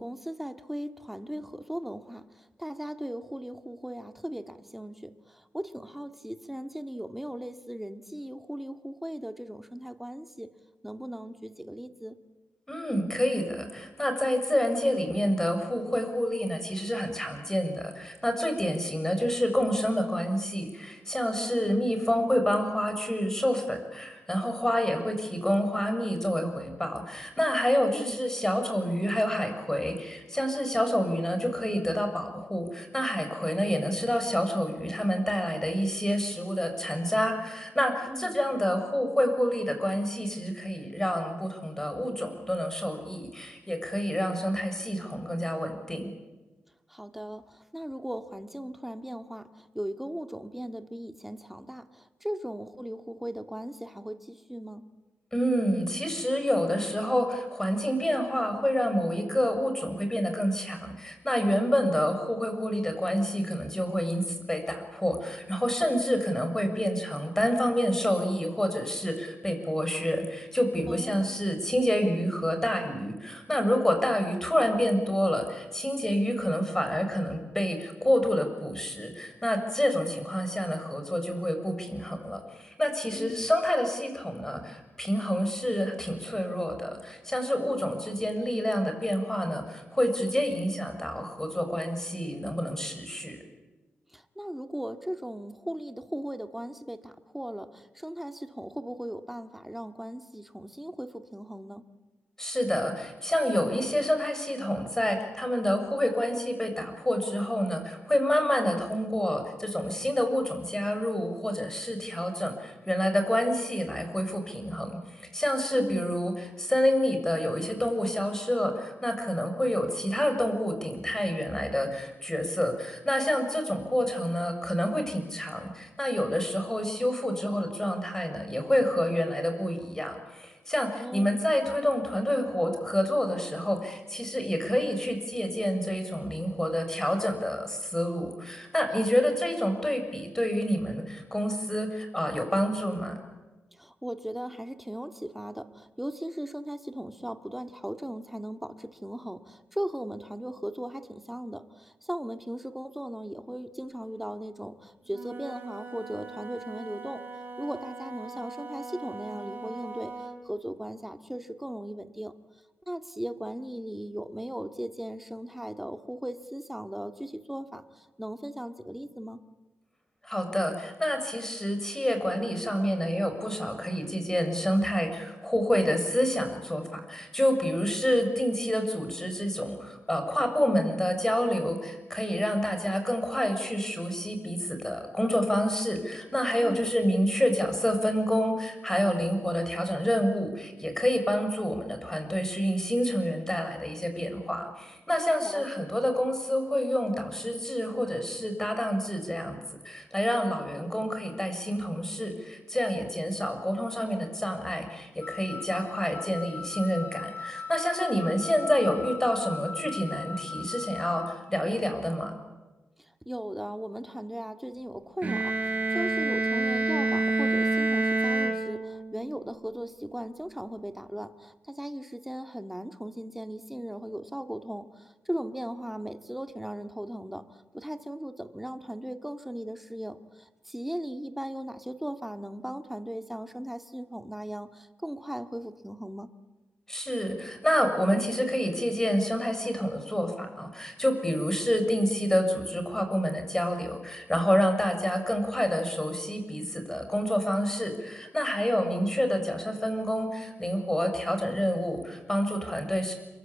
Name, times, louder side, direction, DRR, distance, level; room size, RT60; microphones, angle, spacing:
voice 1, 0.0-10.5 10.8-12.2 21.4-21.8 27.9-28.2 38.1-38.4 46.9-54.8 70.9-71.4 83.1-83.5 94.1-101.8 115.8-116.2 130.9-131.4 139.0-139.4 143.8-157.2 157.6-162.3 162.9-169.4 186.6-186.9 195.4-195.9 213.3-227.4 227.7-236.3, equal, 5° right, 7 dB, 2.0 m, -38 dB
voice 2, 12.7-46.1 55.3-93.4 102.4-143.2 170.2-199.6 199.8-212.4 236.9-253.1, equal, 10° left, 6 dB, 7.0 m, -28 dB
Wind instrument woodwind instrument, 155.0-160.5, right 3 dB, 60° right, 5.0 m, -41 dB
Wind instrument woodwind instrument 2, 205.2-211.4, left 5 dB, 50° left, 2.6 m, -39 dB
Bowed string instrument, 215.2-219.2, right 3 dB, 35° right, 6.1 m, -27 dB
27.5 x 23.0 x 8.6 m, 1.2 s
cardioid pair, 75°, 4 cm